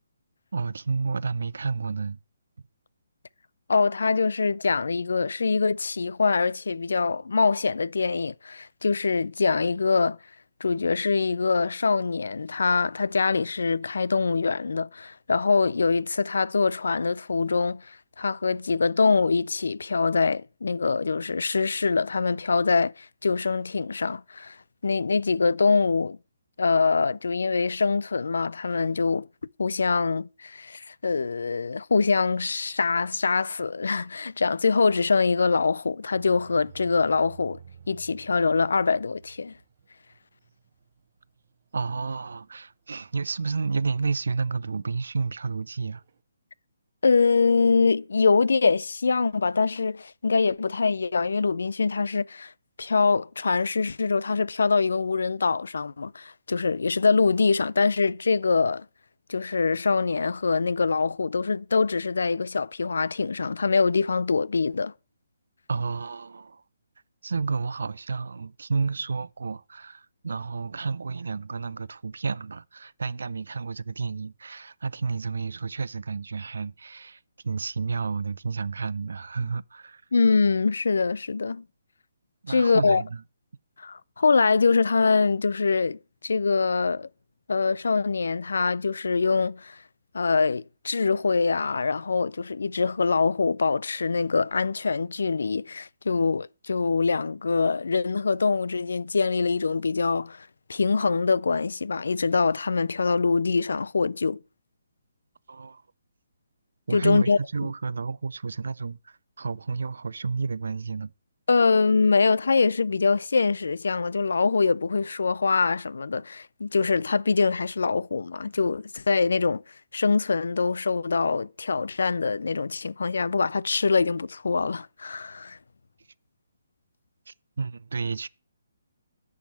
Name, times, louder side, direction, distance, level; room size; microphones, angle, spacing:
voice 1, 0.5-2.2 41.7-46.0 65.7-66.6 67.2-80.0 82.4-83.2 105.5-105.8 106.9-111.1 127.3-128.3, right 4 dB, 80° right, 0.4 m, -31 dB
voice 2, 3.7-10.2 10.6-24.6 24.8-26.2 26.6-29.3 29.6-37.6 37.9-39.5 47.0-52.5 52.8-58.9 59.3-64.9 80.1-81.6 82.5-83.0 83.8-87.1 87.5-89.8 90.1-104.4 106.9-107.4 111.5-119.6 119.9-125.6, left 4 dB, 80° left, 0.3 m, -24 dB
sound 1, 36.1-42.9 43.6-44.0 44.3-44.4 44.9-46.2, right 7 dB, 40° right, 0.8 m, -51 dB
10.5 x 3.5 x 7.2 m
hypercardioid pair, 175°, 0 cm